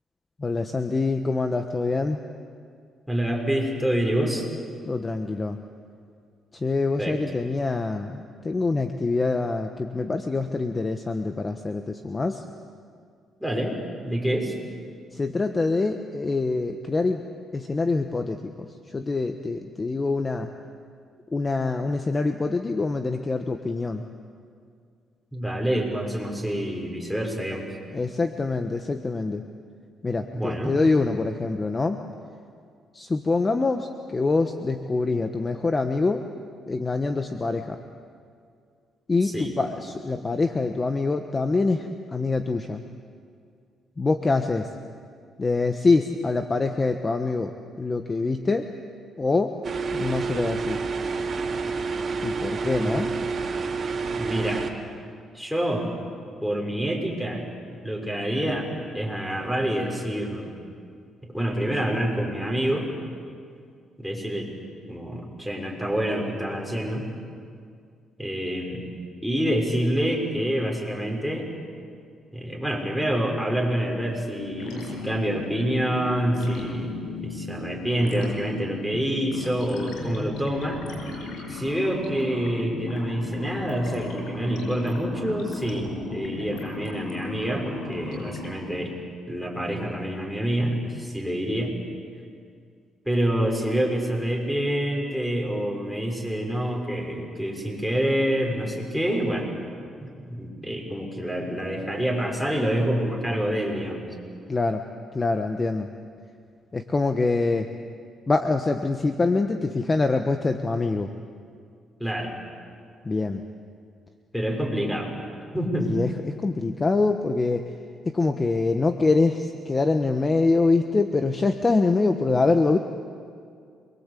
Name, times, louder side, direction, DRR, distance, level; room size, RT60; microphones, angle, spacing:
voice 1, 0.4-2.2 4.9-5.6 6.5-12.4 15.1-17.2 17.5-18.5 18.9-20.5 21.3-24.0 27.9-29.4 30.0-32.0 32.9-36.2 36.7-37.8 39.1-42.8 44.0-44.7 45.4-48.7 49.2-49.5 49.9-50.8 52.2-53.1 104.5-104.8 105.1-105.9 106.7-107.7 108.3-111.1 113.0-113.4 115.8-117.6 118.0-122.8, left 3 dB, 30° left, 6 dB, 1.3 m, -25 dB
voice 2, 3.1-4.4 7.0-7.2 13.4-13.8 14.0-14.5 25.3-27.7 30.3-30.8 39.2-39.5 52.8-53.1 54.2-54.6 55.3-55.9 56.4-57.4 57.7-60.5 61.3-62.9 64.0-64.5 64.9-67.1 68.2-68.8 69.2-71.5 72.3-76.9 77.2-80.8 81.5-88.9 89.3-91.7 93.0-99.5 100.0-104.0 112.0-112.4 114.3-115.1 115.5-115.9, equal, ahead, 1 dB, 6.1 m, -27 dB
sound 1, 49.6-54.7, right 4 dB, 45° right, 2.9 m, -29 dB
sound 2, 74.4-88.5, left 3 dB, 85° left, 6.5 m, -36 dB
27.0 x 22.5 x 8.5 m, 2.2 s
cardioid pair, 90°, 0 cm